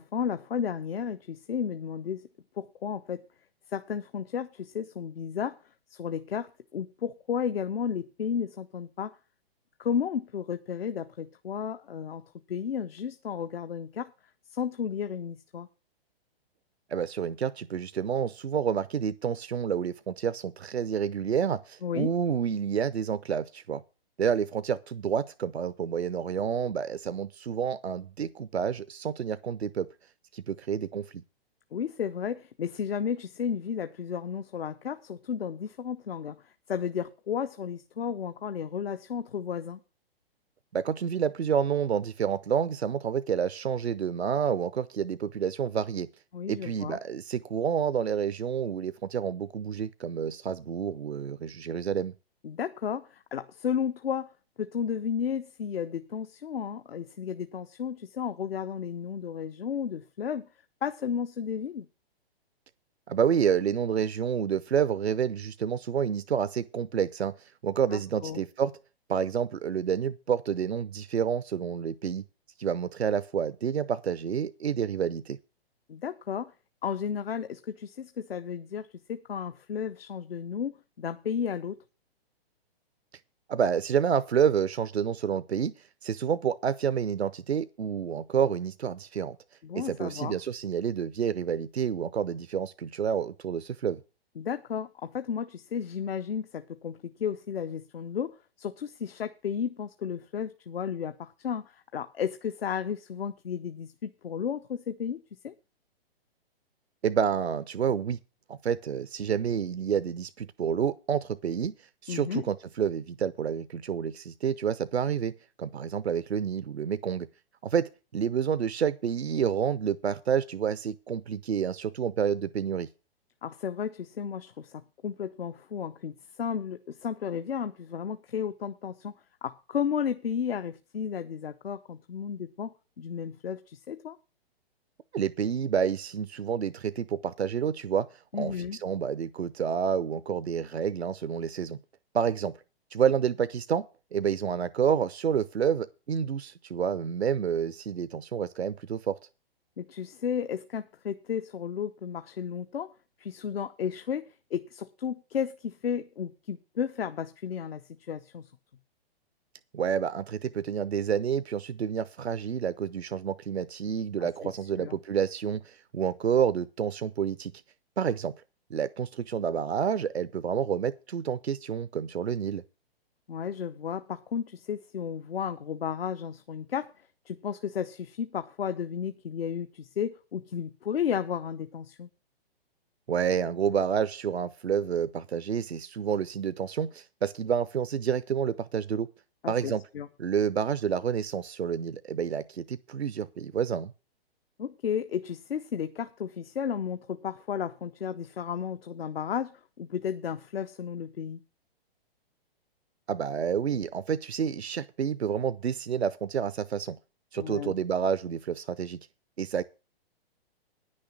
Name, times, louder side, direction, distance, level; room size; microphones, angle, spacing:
voice 1, 0.0-2.3 2.6-3.2 3.7-5.6 5.9-9.1 9.8-12.2 12.5-14.1 14.5-15.7 21.8-22.1 31.7-36.4 36.7-39.8 46.3-47.0 52.4-54.3 54.6-60.5 60.8-61.9 67.9-68.4 75.9-76.5 76.8-81.8 89.6-90.4 94.4-105.5 112.1-112.5 123.4-129.1 129.4-134.2 138.3-138.8 149.8-152.9 153.2-158.4 164.2-164.3 164.8-165.0 173.3-176.9 177.3-182.1 189.4-190.1 194.6-201.4 207.4-207.7, left 8 dB, 70° left, 0.9 m, -33 dB
voice 2, 16.9-23.8 24.2-29.9 30.3-31.2 40.7-46.1 46.5-52.1 63.1-68.8 69.1-72.2 72.6-75.4 83.5-89.4 89.7-94.0 107.0-108.2 108.5-115.3 115.6-117.3 117.6-122.9 135.1-141.8 142.1-142.5 142.9-143.9 144.1-149.2 159.7-167.5 168.0-168.3 168.7-172.6 183.1-189.1 189.5-189.8 190.2-193.9 203.1-207.0 207.3-209.0 209.4-209.6, right 8 dB, 85° right, 0.6 m, -29 dB
9.9 x 6.4 x 7.1 m
hypercardioid pair, 130°, 31 cm